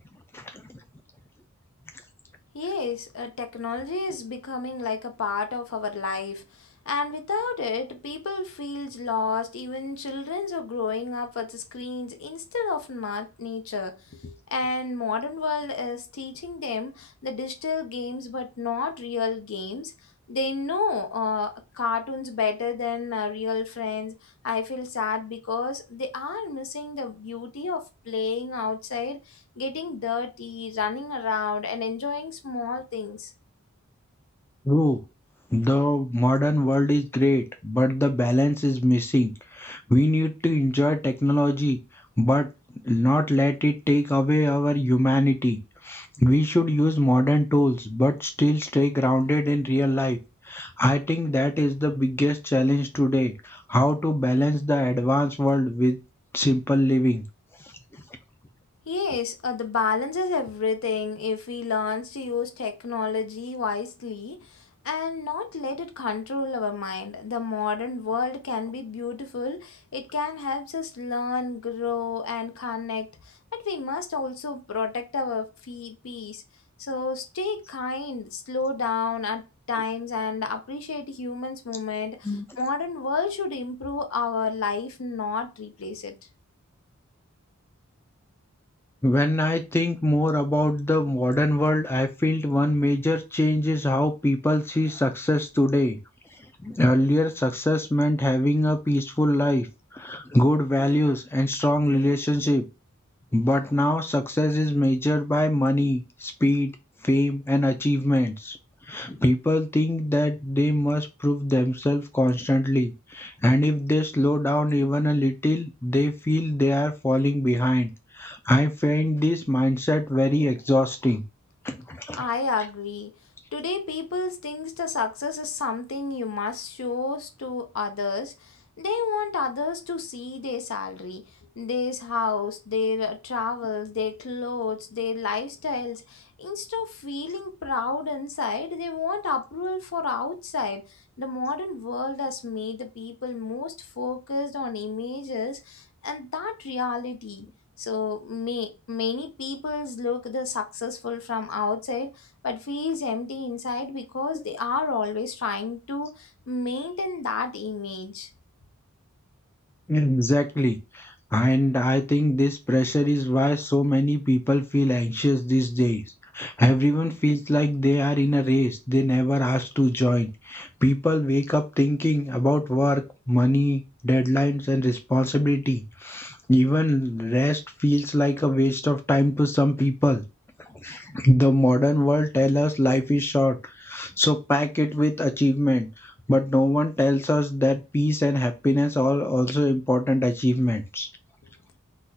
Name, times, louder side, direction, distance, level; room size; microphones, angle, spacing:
voice 1, 2.5-19.9 20.3-24.2 24.4-33.3 58.9-64.4 64.8-73.1 73.5-76.4 76.8-82.3 82.6-86.2 122.2-123.1 123.5-128.3 128.8-131.2 131.6-140.8 141.2-147.5 147.8-152.1 152.4-158.3, left 4 dB, 70° left, 0.6 m, -30 dB
voice 2, 34.6-35.0 35.5-41.8 42.2-42.5 42.8-50.2 50.5-56.0 56.3-57.2 82.2-82.4 89.0-96.0 96.6-99.7 99.9-102.6 103.3-106.7 107.0-108.6 108.9-121.2 121.6-122.3 154.3-154.4 159.9-166.0 166.3-180.2 180.7-191.1, left 1 dB, 10° left, 0.4 m, -22 dB
4.0 x 2.3 x 2.6 m
head